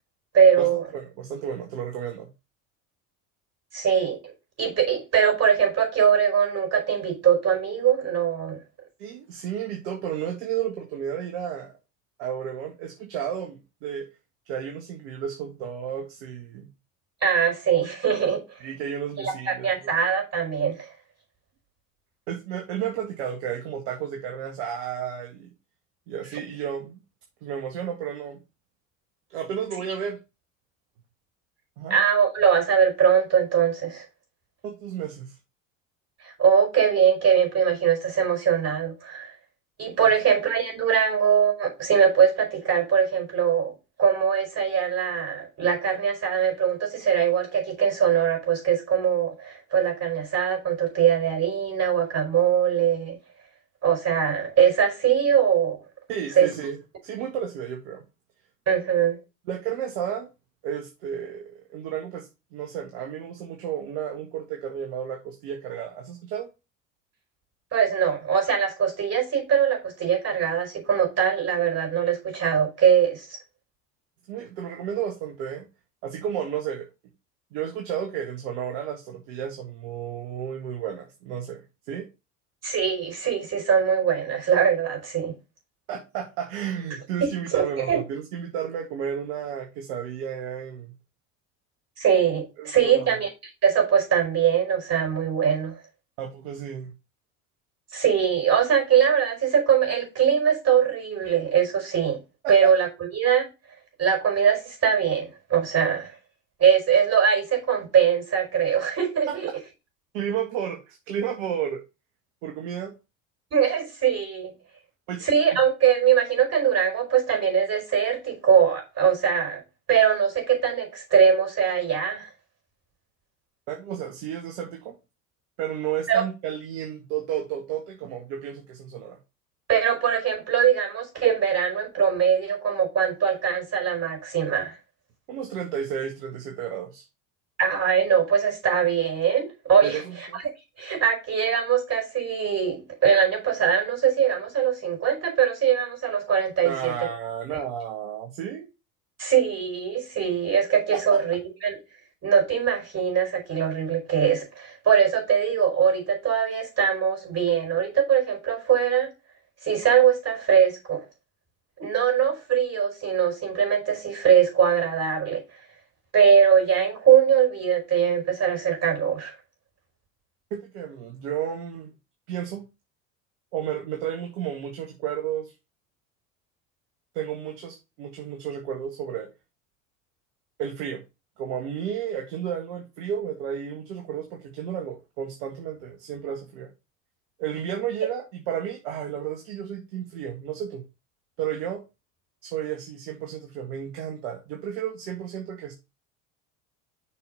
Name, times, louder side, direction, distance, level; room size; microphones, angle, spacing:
voice 1, 0.3-0.8 3.7-4.3 4.6-8.6 17.2-18.4 19.2-20.9 26.3-26.4 31.9-34.0 36.2-39.3 39.8-53.2 53.8-55.8 56.3-56.5 58.7-59.2 67.7-73.4 82.6-85.3 87.2-88.0 92.0-93.3 93.6-95.7 97.9-102.2 102.5-103.5 104.0-106.1 106.6-109.5 113.5-114.5 115.2-119.6 119.9-122.3 126.1-126.2 129.7-134.8 137.6-140.5 140.8-147.1 149.2-151.8 152.2-159.1 159.6-161.0 161.8-165.4 166.1-169.3, right 8 dB, 40° right, 5.1 m, -22 dB
voice 2, 0.9-2.3 9.0-11.7 12.2-14.1 14.5-16.7 18.6-19.7 22.3-25.5 26.1-27.0 27.4-28.4 29.3-30.2 31.8-32.0 34.6-35.3 56.1-56.8 57.0-58.0 59.5-60.3 60.6-66.5 74.3-75.7 76.0-76.9 77.5-82.1 85.9-90.9 92.6-93.2 96.2-96.9 102.4-102.7 109.3-109.4 110.1-111.8 112.4-112.9 115.1-115.3 123.7-124.9 125.6-129.2 135.3-137.1 139.8-140.4 146.6-148.7 170.5-171.9 172.3-172.6 173.5-175.5 177.1-179.3 180.6-181.0 181.4-186.7 187.4-190.8 191.4-191.8 192.4-195.7, right 9 dB, 65° right, 1.8 m, -32 dB
6.7 x 4.9 x 5.5 m
hypercardioid pair, 75°, 39 cm